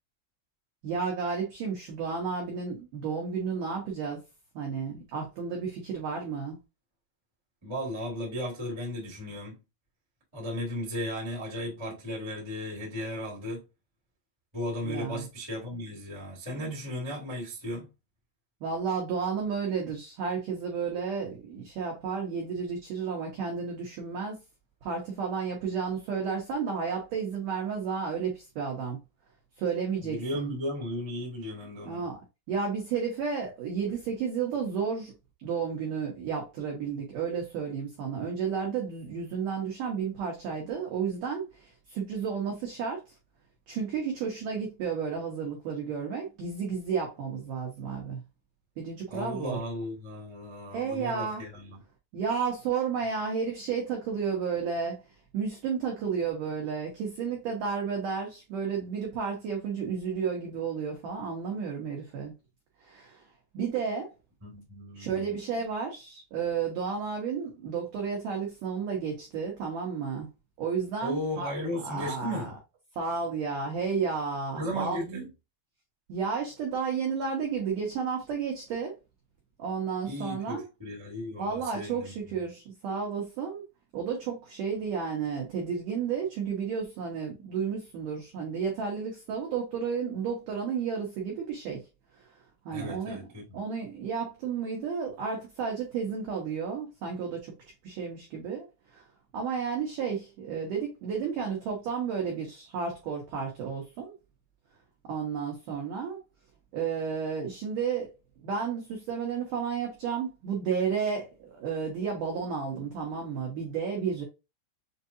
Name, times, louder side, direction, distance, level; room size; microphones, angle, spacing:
voice 1, 0.8-4.2 4.5-6.6 14.8-15.2 18.6-24.4 24.8-29.0 29.6-30.5 31.8-32.2 32.5-35.1 35.4-43.0 43.7-48.2 48.8-49.6 50.7-51.4 52.1-55.0 55.3-62.3 62.8-63.3 63.5-64.1 65.0-70.3 70.6-71.5 71.8-72.5 73.0-75.0 76.1-79.0 79.6-80.7 81.4-83.6 83.9-91.8 92.2-92.4 92.7-93.3 93.5-97.5 97.8-99.1 99.3-104.1 105.0-106.2 106.7-108.1 108.4-114.2, right 6 dB, 80° right, 1.8 m, -32 dB
voice 2, 7.6-9.6 10.3-13.6 14.5-17.9 30.0-32.1 49.1-51.8 64.4-65.3 71.0-72.5 74.6-75.3 80.0-82.1 92.7-93.4, left 1 dB, 15° right, 0.8 m, -35 dB
7.3 x 2.7 x 2.6 m
omnidirectional pair, 5.3 m